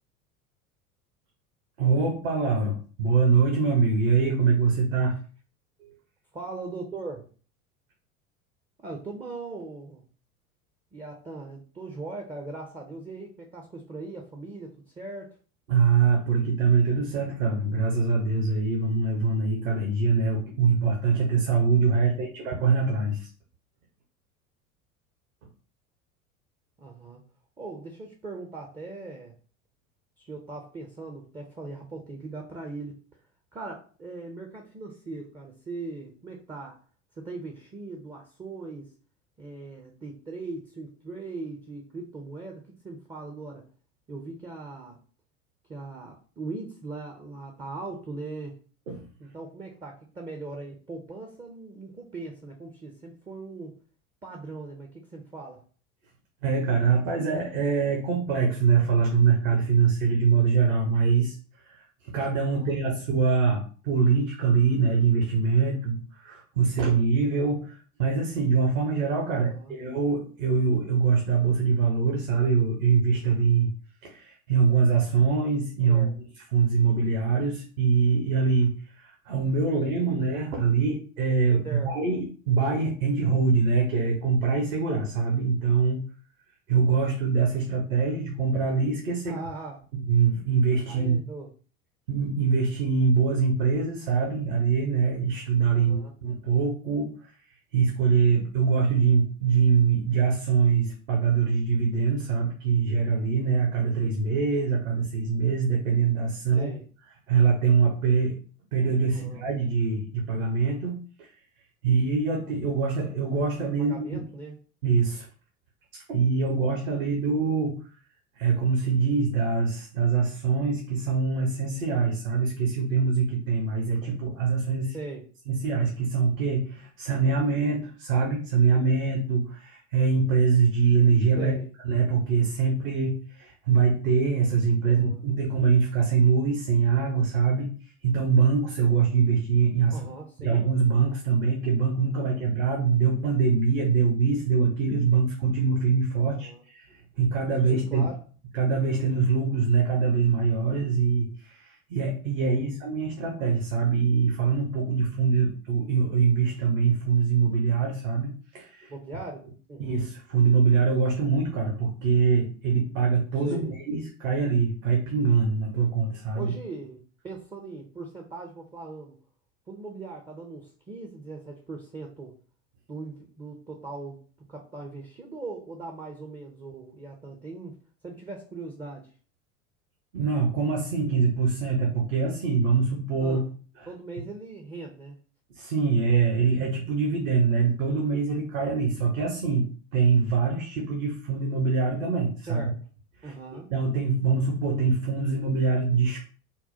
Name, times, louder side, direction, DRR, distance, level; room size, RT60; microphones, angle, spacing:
voice 1, 1.8-5.2 15.7-23.3 48.9-49.0 56.4-61.3 61.6-73.7 74.0-86.0 86.7-89.4 90.1-91.2 92.1-97.1 97.7-106.7 107.3-108.4 108.7-111.3 111.8-114.2 114.8-115.3 115.9-117.8 118.4-124.9 125.5-131.5 131.8-137.7 138.0-140.0 140.4-148.0 148.5-158.9 159.8-166.5 180.1-183.4 183.8-183.9 185.5-192.6 193.2-196.2, right 5 dB, 65° right, 0 dB, 1.0 m, -24 dB
voice 2, 6.3-7.3 8.8-10.0 10.9-15.3 22.0-22.1 26.8-27.2 27.6-29.3 30.2-33.0 33.5-36.8 37.2-38.9 39.4-43.7 44.1-45.0 45.7-48.6 49.2-53.8 54.2-55.6 62.4-62.8 69.3-69.8 75.9-76.1 80.0-80.1 81.6-82.0 89.3-89.8 90.9-91.5 95.7-96.1 106.5-106.8 109.1-109.5 113.8-114.6 124.9-125.3 131.4-131.7 134.8-135.2 139.9-140.7 142.3-142.4 146.4-146.6 147.7-148.2 152.6-152.9 158.9-160.0 163.4-163.7 166.3-169.2 169.7-172.3 172.9-177.8 178.0-179.1 183.2-183.5 183.9-185.2 192.4-192.8 193.2-193.7, right 3 dB, 10° right, 2 dB, 0.4 m, -40 dB
3.8 x 2.1 x 4.1 m, 0.40 s
figure-of-eight pair, 75°, 43 cm